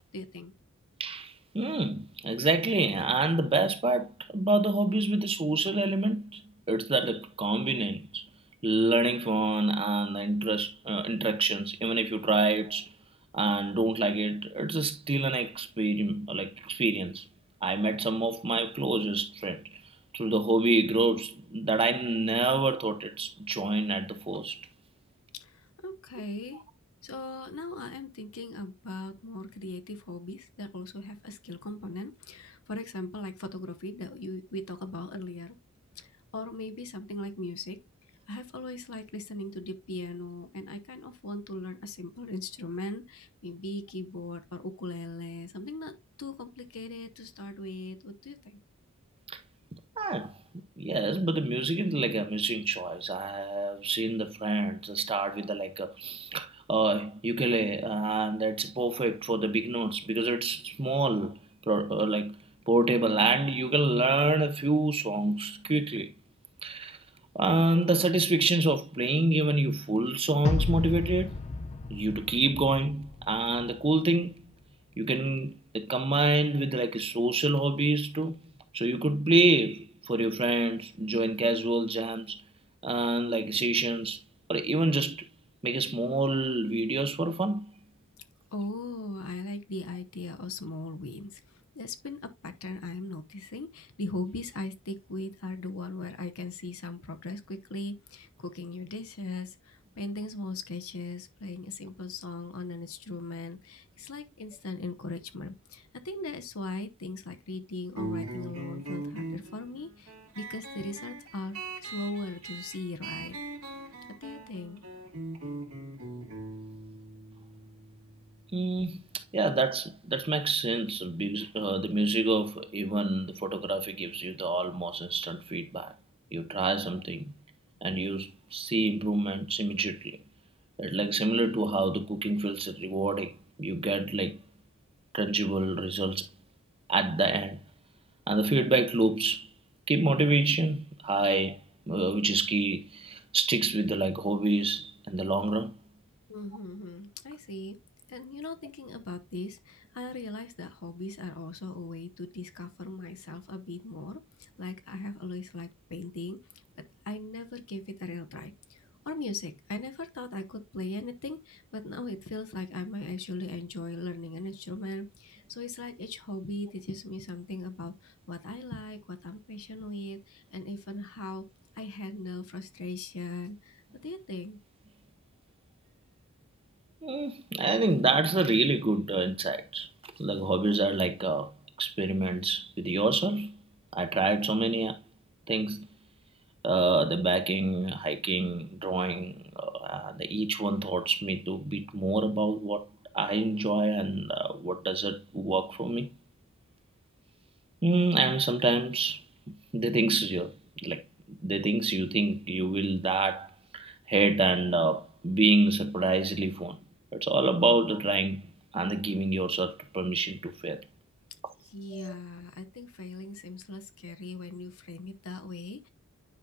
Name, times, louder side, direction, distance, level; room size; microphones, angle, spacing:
voice 1, 0.1-0.5 25.4-25.6 25.8-26.6 27.0-35.5 36.0-37.8 38.3-48.6 88.5-91.4 91.7-113.4 114.2-114.8 146.3-147.8 148.1-156.4 157.1-158.8 159.1-171.5 171.8-174.6 211.7-215.9, left 2 dB, 70° left, 0.9 m, -39 dB
voice 2, 1.0-6.4 6.7-8.2 8.6-12.9 13.3-17.2 17.6-19.8 20.1-24.7 49.3-49.4 50.0-61.4 61.7-62.4 62.7-66.1 66.6-67.0 67.3-71.4 71.9-74.4 75.0-82.4 82.8-84.2 84.5-85.3 85.6-87.7 118.5-125.9 126.3-127.3 127.8-130.2 130.8-134.4 135.1-136.3 136.9-137.6 138.3-139.5 139.9-141.6 141.9-145.7 177.0-179.9 180.2-181.5 181.8-183.6 183.9-185.0 185.5-185.9 186.6-192.8 193.1-196.1 197.8-199.2 199.5-206.8 207.1-210.8 211.9-212.1, right 2 dB, 25° right, 0.8 m, -27 dB
sound 1, 70.4-73.7, left 3 dB, 30° left, 0.5 m, -32 dB
sound 2, 108.0-119.1, right 2 dB, 75° right, 1.9 m, -41 dB
10.0 x 5.3 x 2.3 m
head